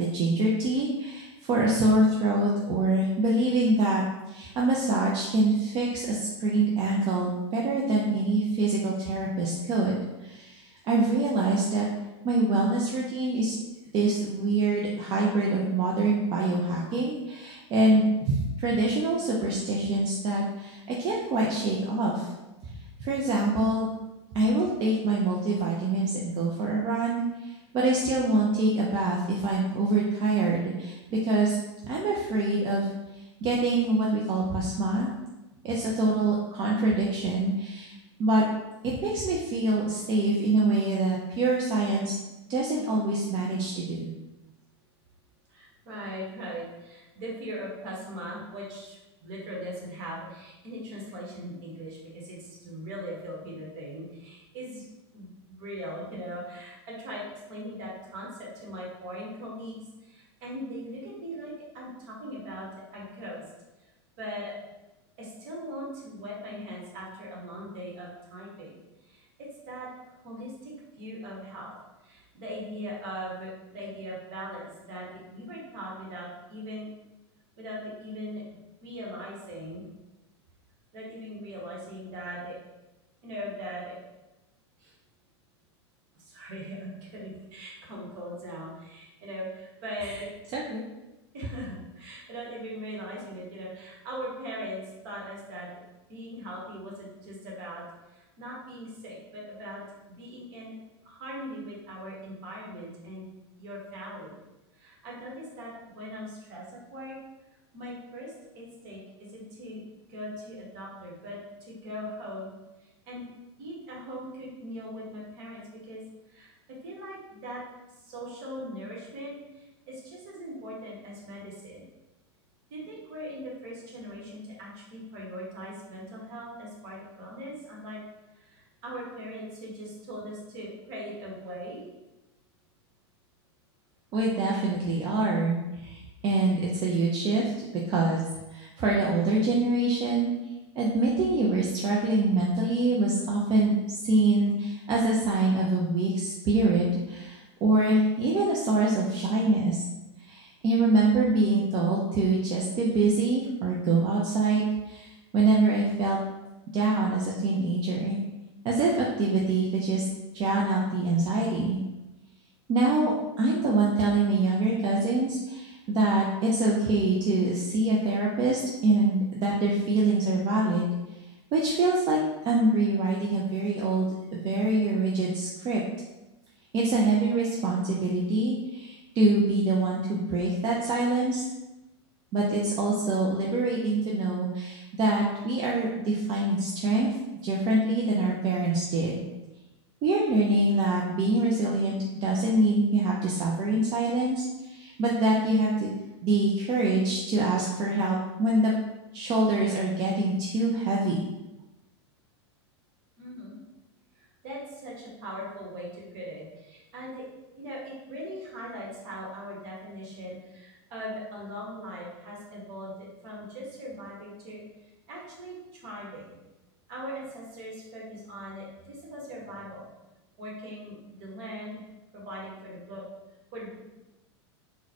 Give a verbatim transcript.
with ginger tea for a sore throat, or believing that a massage can fix a sprained ankle better than any physical therapist could. I've realized that my wellness routine is this weird hybrid of modern biohacking and traditional superstitions that I can't quite shake off. For example, I will take my multivitamins and go for a run, but I still won't take a bath if I'm overtired because I'm afraid of getting what we call pasma. It's a total contradiction, but it makes me feel safe in a way that pure science doesn't always manage to do. Right, right. The fear of plasma, which literally doesn't have any translation in English because it's really a Filipino thing, is real. You know, I tried explaining that concept to my foreign colleagues, and they look at me like I'm talking about a ghost. But I still want to wet my hands after a long day of typing. It's that holistic view of health, the idea of the idea of balance that we were taught without even without even realizing without even realizing that you know that sorry, I'm getting common colds now, you know, but Exactly. without even realizing it, you know, our parents taught us that being healthy wasn't just about not being sick, but about being in harmony with our environment and your family. I've noticed that when I'm stressed at work, my first instinct isn't to go to a doctor, but to go home and eat a home cooked meal with my parents because I feel like that social nourishment is just as important as medicine. Do you think we're in the first generation to actually prioritize mental health as part of wellness, unlike our parents who just told us to pray it away? We definitely are. And it's a huge shift because for the older generation, admitting you were struggling mentally was often seen as a sign of a weak spirit or even a source of shyness. I remember being told to just be busy or go outside whenever I felt down as a teenager, as if activity could just drown out the anxiety. Now I'm the one telling my younger cousins that it's okay to see a therapist and that their feelings are valid, which feels like I'm rewriting a very old, very rigid script. It's a heavy responsibility to be the one to break that silence, but it's also liberating to know that we are defining strength differently than our parents did. We are learning that being resilient doesn't mean you have to suffer in silence, but that you have to, the courage to ask for help when the shoulders are getting too heavy. Hmm. That's such a powerful way to put it. And, you know, it really highlights how our definition of a long life has evolved from just surviving to actually thriving. Our ancestors focused on physical survival, working the land, providing for the glo- for the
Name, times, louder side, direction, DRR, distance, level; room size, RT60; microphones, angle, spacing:
voice 1, 0.0-11.9 12.2-13.6 13.9-22.3 22.6-23.9 24.3-31.6 31.8-35.1 35.6-37.9 38.2-38.5 38.8-42.2 42.5-44.1 90.5-90.8 134.1-138.2 138.5-140.3 140.8-149.8 150.2-156.2 156.7-158.2 158.6-160.1 160.3-161.8 162.7-170.9 171.5-172.2 172.4-175.8 176.7-181.4 182.3-187.1 187.4-189.3 190.0-195.9 196.2-198.8 199.1-201.2, right 2 dB, 30° right, -3 dB, 0.4 m, -25 dB
voice 2, 45.5-54.9 55.1-62.7 62.9-63.4 63.8-63.9 64.2-64.5 65.2-68.8 69.0-71.7 72.0-76.9 77.6-78.4 78.8-79.8 80.9-82.5 83.2-84.0 84.8-84.9 86.1-90.3 91.3-95.7 96.1-97.8 98.1-99.8 100.1-100.7 101.0-103.3 103.6-104.3 104.8-107.2 107.7-109.8 110.1-112.5 112.8-113.2 113.6-116.0 116.3-116.5 116.8-117.6 117.9-121.8 122.7-128.0 128.3-131.8 203.2-203.6 204.1-207.2 207.6-212.9 213.2-216.3 216.9-219.9 220.4-221.8 222.1-223.0 223.5-223.8, equal, 45° right, -3 dB, 1.1 m, -40 dB
3.8 x 2.1 x 2.8 m, 1.0 s
figure-of-eight pair, 90°, 15 cm